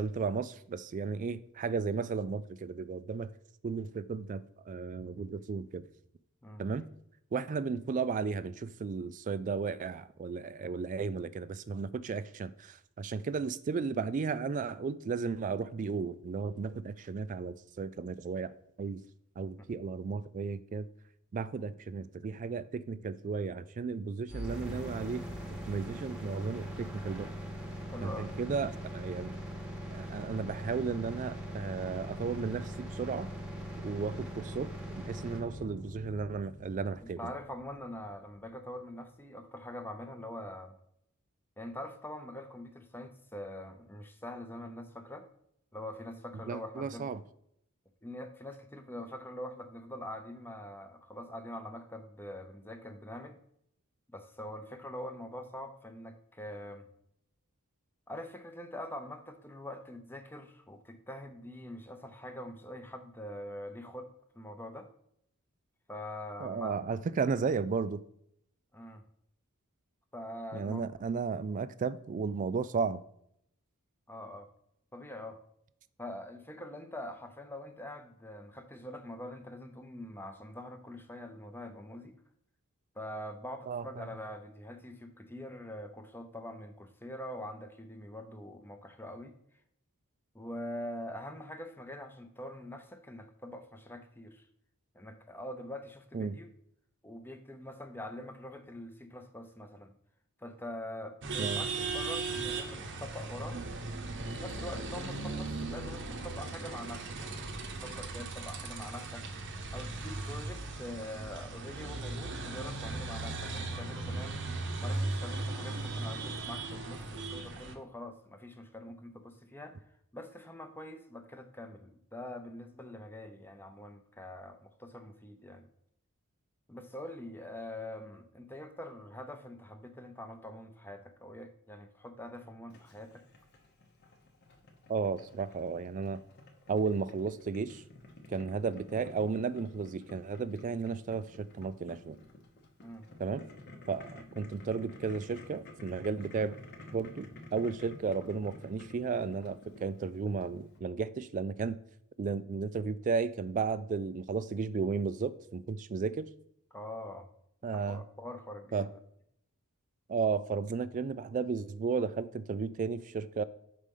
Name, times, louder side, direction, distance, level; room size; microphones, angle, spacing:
voice 1, 0.0-3.3 3.6-5.9 6.6-6.9 7.3-18.5 18.8-19.0 19.4-20.9 21.3-25.2 25.7-27.3 28.0-29.3 29.9-33.3 33.8-37.3 46.5-47.2 66.4-68.0 70.5-73.0 83.7-84.1 96.1-96.4 101.4-101.7 134.9-136.2 136.7-137.8 138.3-142.2 143.2-143.4 143.9-146.6 146.9-151.8 152.2-156.3 157.6-158.0 158.7-158.9 160.1-163.4, right 5 dB, 35° right, 0.3 m, -34 dB
sound 1, 24.3-38.2, equal, 5° right, 1.1 m, -41 dB
voice 2, 27.9-28.4 37.0-40.7 41.6-45.3 45.7-47.1 48.0-53.4 54.1-56.9 58.1-64.1 64.3-64.9 65.9-66.8 68.7-69.0 70.1-70.9 74.1-74.5 74.9-75.4 76.0-82.2 83.0-89.4 90.3-94.4 94.9-96.5 97.0-99.9 100.4-103.6 104.3-107.4 107.8-114.4 114.8-119.8 120.1-125.7 126.7-133.2 142.8-143.1 156.7-157.3 157.7-158.9, left 1 dB, 10° left, 0.6 m, -44 dB
sound 2, 101.2-117.8, right 3 dB, 55° right, 0.7 m, -37 dB
Boiling, 132.7-150.8, left 1 dB, 50° left, 0.9 m, -52 dB
4.9 x 4.3 x 5.3 m
head